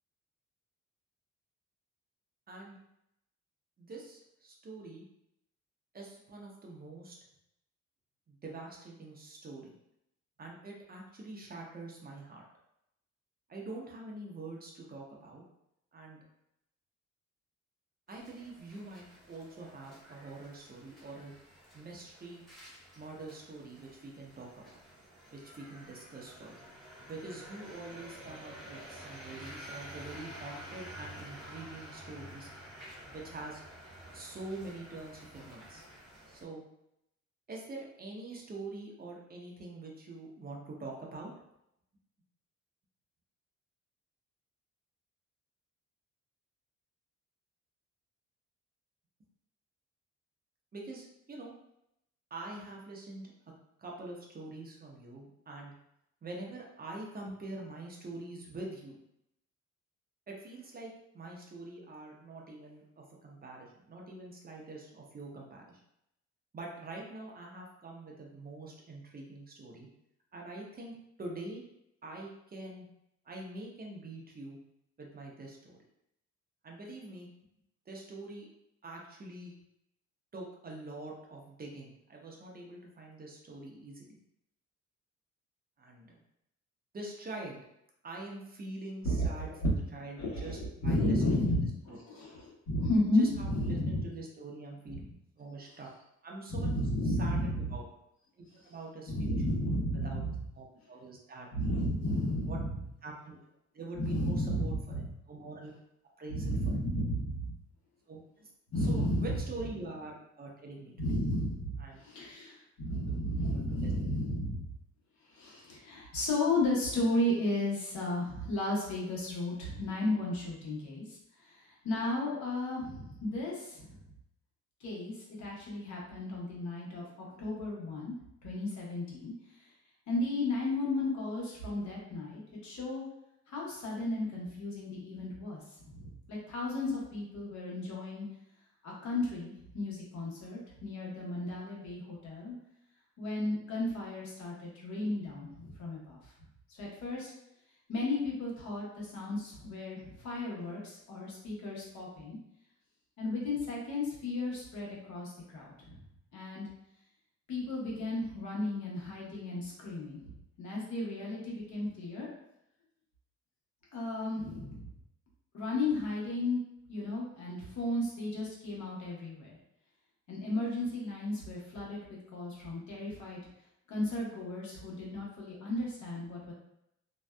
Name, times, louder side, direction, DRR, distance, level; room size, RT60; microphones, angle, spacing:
voice 1, 2.5-2.8 3.8-5.1 5.9-7.2 8.3-9.8 10.4-12.4 13.5-15.4 15.9-16.2 18.1-21.3 21.7-22.4 23.0-24.8 25.3-26.6 27.1-32.5 33.1-33.6 34.1-35.8 36.3-36.6 37.5-41.3 50.7-51.5 52.3-53.3 53.8-55.7 56.2-59.0 60.3-65.8 66.5-69.9 70.3-71.6 72.0-72.9 73.2-74.6 75.0-75.8 76.6-77.3 77.9-78.5 78.8-79.5 80.3-84.2 85.8-86.2 86.9-87.6 88.0-89.5 89.9-91.4 91.9-92.0 93.1-95.0 95.4-95.9 96.2-96.7 97.0-97.8 98.4-99.5 99.9-100.2 100.5-101.5 102.4-102.6 103.0-103.4 103.7-105.7 106.2-106.9 108.1-108.5 108.8-111.1 111.8-112.0 113.0-113.1 113.4-113.9, right 2 dB, 30° right, -1 dB, 0.7 m, -45 dB
walking through berlin, 18.1-36.4, equal, ahead, 0.8 m, -50 dB
voice 2, 89.0-89.7 90.2-94.0 94.9-95.0 96.5-97.7 98.7-98.8 99.1-100.4 101.5-102.7 104.0-104.6 104.9-105.0 106.3-107.6 108.7-109.3 111.0-114.6 115.3-124.0 124.8-128.2 128.4-129.3 129.6-129.7 130.1-133.0 133.5-138.2 138.8-142.5 143.2-146.3 146.7-147.3 147.9-152.4 153.2-155.9 156.3-156.7 157.5-160.3 160.6-162.3 163.9-164.9 165.5-166.6 166.9-169.5 170.3-172.0 172.3-173.4 173.9-176.5, left 1 dB, 70° left, -4 dB, 1.0 m, -34 dB
2.6 x 2.2 x 2.2 m, 0.79 s
cardioid pair, 90°, 30 cm